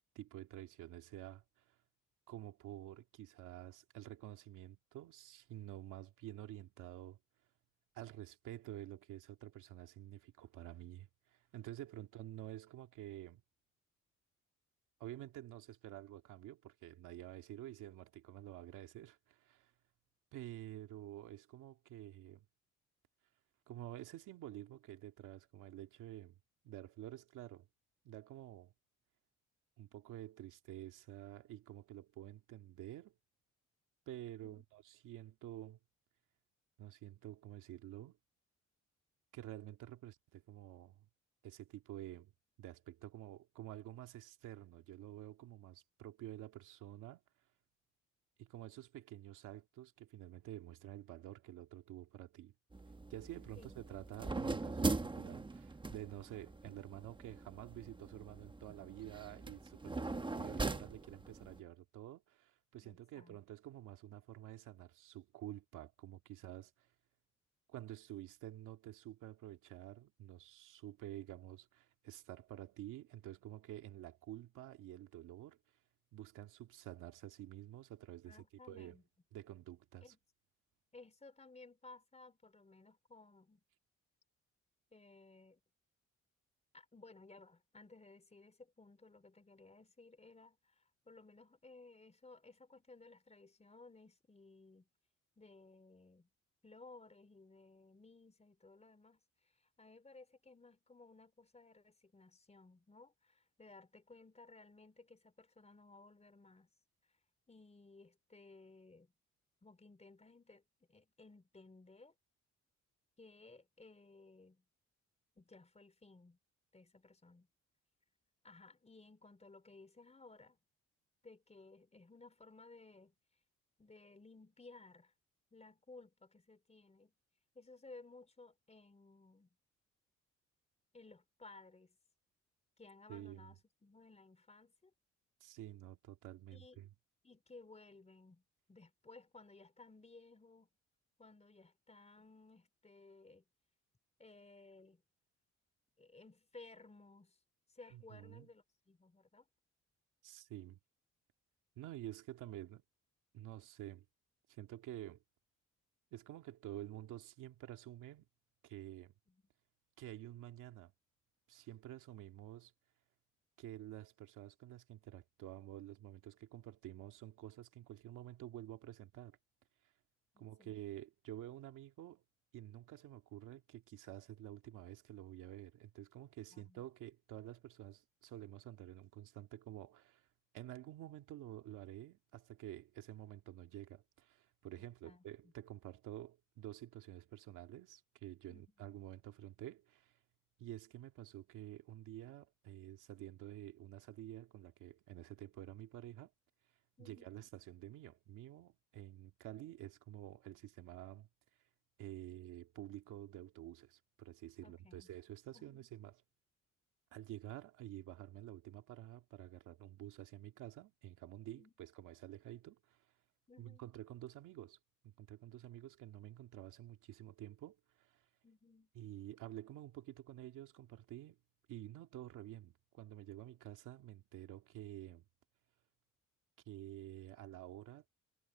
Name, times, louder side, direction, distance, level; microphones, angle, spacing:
voice 1, 0.2-1.8 2.3-7.2 7.9-13.4 15.0-19.7 20.3-22.4 23.7-26.4 26.6-27.7 28.0-28.7 29.8-33.1 34.1-35.8 36.8-38.2 39.3-41.1 41.4-42.3 42.6-47.2 48.4-52.5 53.1-66.9 67.7-75.6 76.1-79.0 79.3-80.1 133.1-133.6 135.4-136.9 147.9-148.5 150.2-150.8 151.8-152.8 153.3-154.0 154.5-155.2 156.1-158.3 158.6-159.1 160.0-160.9 161.5-162.7 163.6-169.4 170.4-172.2 172.5-180.3 180.5-190.2 190.6-196.3 197.0-201.3 202.0-206.2 207.1-213.0 213.6-214.8 215.0-218.2 219.0-221.4 221.7-225.3 226.7-228.1, right 14 dB, 90° right, 2.2 m, -50 dB
sound 1, 52.7-61.6, right 3 dB, 15° right, 1.0 m, -41 dB
voice 2, 62.8-63.4 78.3-79.0 80.0-80.2 80.9-83.6 84.9-85.6 86.7-90.7 91.0-94.9 95.4-96.3 96.6-99.2 99.8-106.7 107.5-109.1 109.6-110.6 110.9-112.1 113.2-114.6 115.4-116.4 116.7-117.5 118.4-120.6 121.2-123.2 123.8-125.1 125.5-127.1 127.5-129.5 130.9-132.0 132.8-134.9 136.5-136.8 137.2-138.4 138.7-140.7 141.2-143.5 144.2-145.0 146.0-147.4 147.7-149.5 159.3-159.4 170.3-170.8 176.5-176.8 184.7-185.5 188.5-189.0 197.0-197.5 204.6-205.1 205.5-205.9 211.5-211.7 213.5-213.9 218.4-218.9, left 3 dB, 20° left, 4.6 m, -59 dB
cardioid pair, 90°, 30 cm